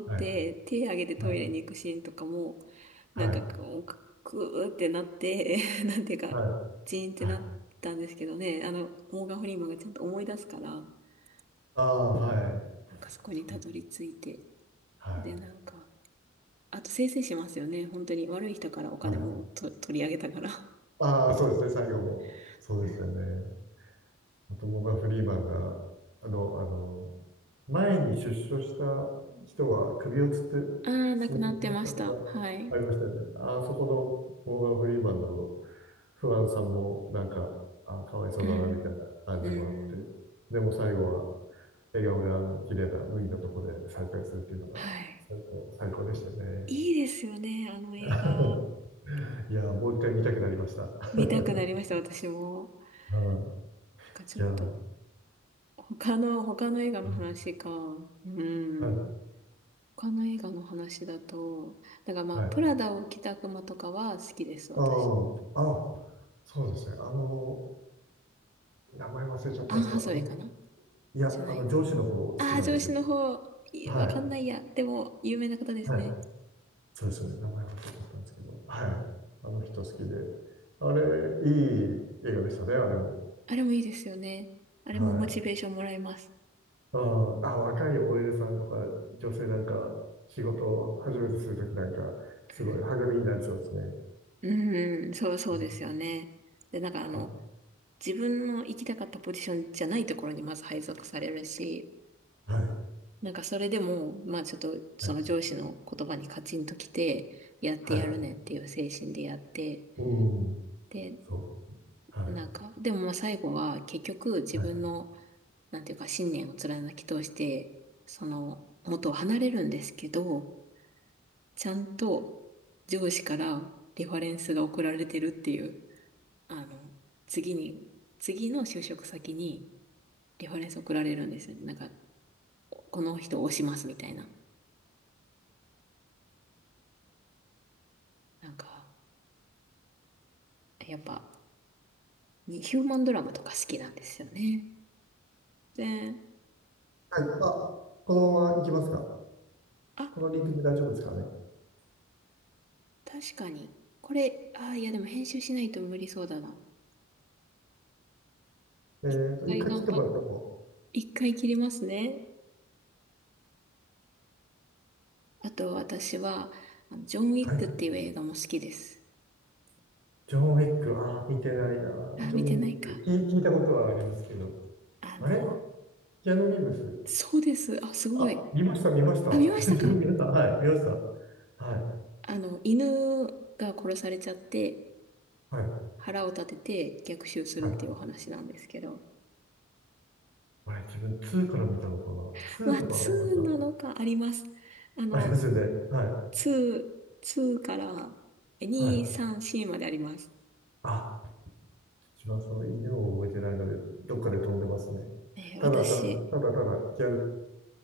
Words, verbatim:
て手挙げてトイレに行くシーンとかも、なんかこう、クーってなって、なんていうか、チーンってなったんですけどね、あの、モーガン・フリーマンがちゃんと思い出すから、なんああ、はい。かそこにたどり着いて、で、はなんか、あと清々しますよね、本当に悪い人からおい。金もはい。と取り上げたから。ああ、そうですね、最後。そうですよね。あと、モーガン・フリーマンが、あの、あの、前に出所した人は首をつってああ、なくなっ死んでましたことがてました。はい。ありましたよね。あそこのモーガン・フリーマンの不安さんも、なんか、あ、かわいそうだな、みたいな感うじもあって、ん。でも最後は、笑顔が綺麗な海のところで再会するっていうのが、はい。最高、最高でしたね。いいですよね、あの映画。いや、もう一回見たくなりました。見たくなりました、私も。はいなんかちょいや、っと、他の、他の映画のうん、話か。うん。は他の映画の話だと、だからまい。あ、プラはい。ダを着た悪魔とかは好きです、あ私。あ、あ、そうですね。あの、名前忘れちゃっアン・たんですけど、あの、ハサウェイかないや、あの、じゃない。上司の方好きああ、上司のなんですよ。方、いわかんないはや。でも、有名な方でい。すね。はい。そうですよね。名前忘れちゃったんですけど、はい。あの人好きで。あれ、いい映画でしたね、あれも。あれもいいですよね。あれもモチベーションもらえます。ああ、あ若い オーエル さんとか女性なんか仕事を初めてするときなんかすごい励みになりそうですね。うん、そうそうですよね。で、なんかあの、自分の行きたかったポジションじゃないところにまず配属されるし、はい。なんかそれでも、まあちょっとそのはい。上司の言葉にカチンときて、やってやるねっはい。ていう精神でやって、うん。で、そう。はなんか、でもまあ最後は結局自い。はい。分の、なんていうか信念を貫き通して、その元を離れるんですけど、ちゃんと上司からリファレンスが送られてるっていう、あの、次に、次の就職先にリファレンス送られるんですよね。なんか、この人を推しますみたいな。なんか、やっぱ、ヒューマンドラマとか好きなんですよね。で、はい。あ、このまま行きますか？あ、このリンクで大丈夫ですかね？確かに。これ、あ、いやでも編集しないと無理そうだな。え一っと、一回切ってもらって回頑張っ、も、一回切りますね。あと私は、あのジョン・ウィックっていうはい。映画も好きです。ジョン・ウィック、ああ、見てないな。あ、ジョン・見てないか。ウィック、聞い聞いたことはありますけど。あれあの、キアヌ・リーブス。そうです。あ、すごい。あ、見ました、見ました。あ、見ましたか？自分見ました。はい、見ました。はあの、犬が殺されちゃって、い。はい。腹を立てて逆襲するっていうおはい。話なんですけど。あれ、自分にから見たのかな？ うわ、に とかありましツーなのた？かあります。あありますよの、ね。はツー、ツーからえい。はに、さん、い。よんまであります。あ、一番その犬を覚えてないので、どっかで飛んでますね。えーただただ、私、ただただ、キアヌ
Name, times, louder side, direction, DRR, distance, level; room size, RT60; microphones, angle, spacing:
voice 1, 0.0-3.8 4.2-6.3 6.9-7.4 7.8-10.9 13.0-14.4 15.2-15.8 16.7-20.6 22.3-22.6 22.8-23.1 30.8-32.7 38.4-38.9 39.4-40.0 44.7-45.2 46.7-48.6 51.1-53.2 54.1-54.8 55.8-59.1 60.0-64.8 69.7-70.5 71.4-71.6 72.4-73.4 73.7-76.1 83.5-84.5 84.9-86.2 92.5-92.8 94.4-96.3 96.7-97.3 98.0-101.9 103.2-109.8 110.9-111.2 112.3-115.0 115.7-117.6 118.1-118.6 118.8-120.4 121.6-122.2 122.9-123.7 124.0-125.7 126.5-126.9 127.3-127.8 128.2-129.6 130.4-131.9 132.9-134.3 138.4-138.8 140.8-141.2 142.5-144.7 145.7-146.2 150.0-150.1 153.1-153.7 154.0-156.6 159.5-160.0 160.9-162.2 165.4-169.0 172.2-173.0 175.0-175.5 177.1-178.4 179.3-179.9 182.2-183.3 183.6-184.7 186.0-189.0 192.3-195.3 196.4-196.9 197.2-198.2 198.6-200.2 205.4-206.2, right 2 dB, 35° right, 9 dB, 1.6 m, -33 dB
voice 2, 11.8-13.0 15.0-15.3 19.0-19.3 21.0-22.2 22.7-23.5 24.6-25.8 26.2-27.2 27.7-30.7 31.3-32.2 32.7-34.2 34.5-35.5 36.2-37.5 37.9-38.9 39.3-40.1 40.5-41.3 41.9-44.8 45.3-46.7 48.0-48.6 49.0-51.6 53.1-53.5 54.0-54.8 58.8-59.0 62.3-62.5 64.8-65.3 65.5-65.8 66.5-67.6 68.9-70.2 71.1-72.8 73.8-74.1 75.9-76.0 77.0-79.1 79.4-80.3 80.8-83.2 84.9-85.3 86.9-89.9 90.3-92.1 92.6-93.9 97.0-97.2 102.5-102.7 105.0-105.1 107.8-108.1 110.0-110.6 111.3-111.4 112.1-112.4 114.5-114.6 147.1-147.6 148.1-149.0 150.2-151.3 159.0-160.4 167.5-167.6 170.3-174.5 175.2-175.5 176.2-177.0 178.2-179.4 179.7-181.0 181.6-181.9 185.5-185.7 187.6-187.7 190.7-193.4 195.1-196.2 198.8-199.0 200.8-201.0 202.2-205.1 205.6-207.2, right 1 dB, 70° right, 3 dB, 5.9 m, -29 dB
29.0 x 17.0 x 7.4 m, 0.91 s
head